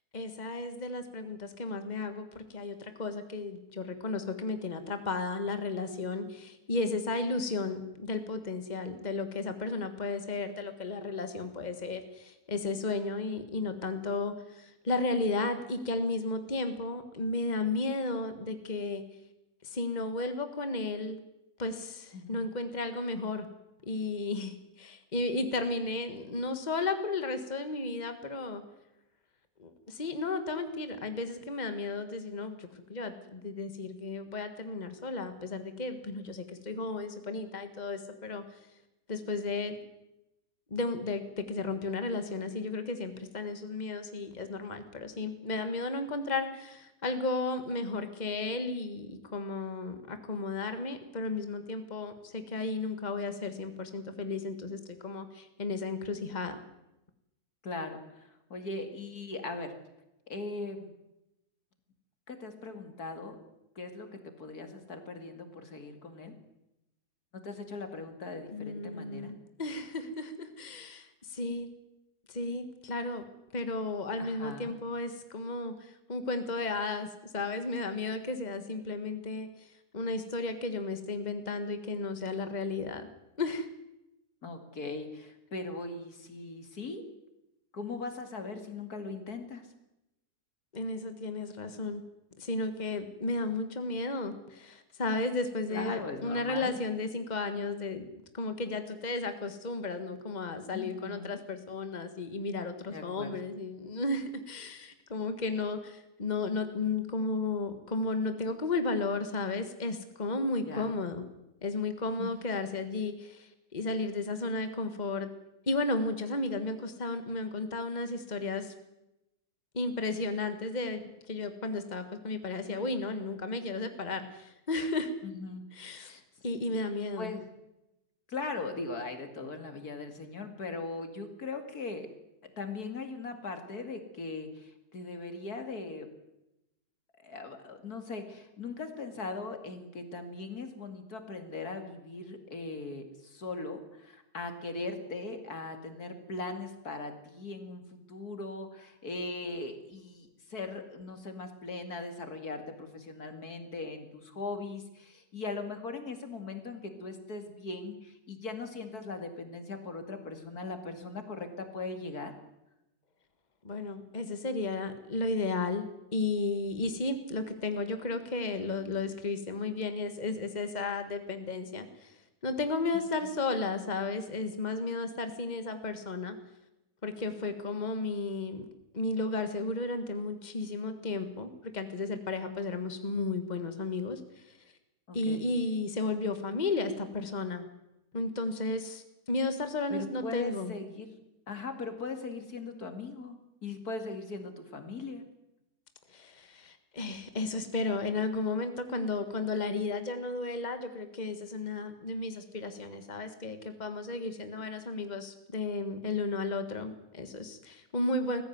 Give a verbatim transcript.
Esa es de las preguntas que más me hago porque hay otra cosa que yo reconozco que me tiene atrapada en la relación y es esa ilusión del potencial, de lo que esa persona puede ser, de lo que la relación puede ser, ese sueño y, y no tanto la realidad y que al mismo tiempo me da miedo de que si no vuelvo con él, pues no encuentre algo mejor y, y, y terminé no sola por el resto de mi vida, pero sí, no, no te voy a mentir. Hay veces que me da miedo decir, no, yo creo que yo voy a de- decir que voy a terminar sola, a pesar de que, bueno, yo sé que estoy joven, soy bonita y todo esto, pero después de, de, un- de- de que se rompió una relación así, yo creo que siempre están esos miedos y es normal, pero sí, me da miedo no encontrar algo mejor que él y, y como acomodarme, pero al mismo tiempo sé que ahí nunca voy a ser cien por ciento feliz, entonces estoy como en esa encrucijada. Claro. Oye, y a ver, eh, ¿qué te has preguntado qué es lo que te podrías estar perdiendo por seguir con él? ¿No te has hecho la pregunta de diferente manera? Mm. Sí, sí, claro, pero al mismo Ajá, tiempo es como un cuento de hadas, ¿sabes? Me da miedo que sea simplemente una historia que yo me esté inventando y que no sea la realidad. okey. Pero, ¿y si sí? ¿Cómo vas a saber si nunca lo intentas? En eso tienes razón, sino que me da mucho miedo, ¿sabes? Después Claro, de es una normal. relación de cinco años, de como que ya tú te desacostumbras, ¿no? Como a salir con Ujú, otras personas y, y mirar de otros acuerdo. hombres y como que no, no, no, mm, como, como no tengo como el valor, ¿sabes? Es como muy Ya. cómodo, es muy cómodo Ujú. quedarse allí y salir de esa zona de confort. Y bueno, muchas amigas me han costado, me han contado unas historias impresionantes de que yo cuando estaba, pues, con mi pareja decía: "Uy, no, nunca me quiero separar". Ujú. Y y me da miedo. Pues, claro, digo, hay de todo en la viña del Señor, pero yo creo que también hay una parte de que te debería de Eh, no sé, ¿nunca has pensado en que también es bonito aprender a vivir, eh, solo, a quererte, a tener planes para ti en un futuro, eh, y ser, no sé, más plena, desarrollarte profesionalmente en tus hobbies? Y a lo mejor en ese momento en que tú estés bien y ya no sientas la dependencia por otra persona, la persona correcta puede llegar. Bueno, ese sería lo ideal. Y y sí, lo que tengo, yo creo que lo lo describiste muy bien, es es es esa dependencia. No tengo miedo a estar Ujú, sola, ¿sabes? Es más miedo a estar sin esa persona, porque fue como mi mi lugar seguro durante muchísimo tiempo, porque antes de ser pareja, pues, éramos muy buenos amigos. okey. Y y se volvió familia esta persona. Entonces, miedo a estar sola no Pero es no puedes tengo. seguir ajá, pero puedes seguir siendo tu amigo y puedes seguir siendo tu familia. Eh, eso espero, en algún momento cuando cuando la herida ya no duela, yo creo que esa es una de mis aspiraciones, ¿sabes? Que que podamos seguir siendo buenos amigos de el uno al otro. Eso es un muy buen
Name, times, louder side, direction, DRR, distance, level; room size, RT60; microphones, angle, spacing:
voice 1, 0.1-19.0 19.6-21.2 21.6-23.5 23.8-28.6 29.6-38.4 39.1-39.8 40.7-56.6 68.5-71.7 72.3-73.2 73.5-79.5 79.9-83.1 83.4-83.7 90.7-92.0 92.4-98.0 98.3-111.2 111.6-115.3 115.7-118.7 119.7-125.1 125.7-127.3 163.6-165.9 166.1-172.1 172.4-176.4 177.0-178.7 178.9-184.2 184.5-184.6 185.1-187.6 188.1-189.0 189.3-190.7 196.1-208.4, left 3 dB, 30° left, 8 dB, 1.8 m, -34 dB
voice 2, 22.1-22.5 57.6-59.7 60.3-60.9 62.3-63.4 63.8-66.3 67.4-69.3 74.2-74.8 84.4-87.0 87.7-89.7 95.7-96.8 100.7-101.4 102.9-103.4 110.7-110.9 112.2-112.3 125.2-126.2 127.2-127.5 128.3-132.1 132.6-136.1 137.2-162.3 185.1-185.4 189.9-191.1 191.5-195.2, left 3 dB, 80° left, 6 dB, 2.9 m, -39 dB
20.5 x 15.0 x 9.5 m, 0.91 s
omnidirectional pair, 1.6 m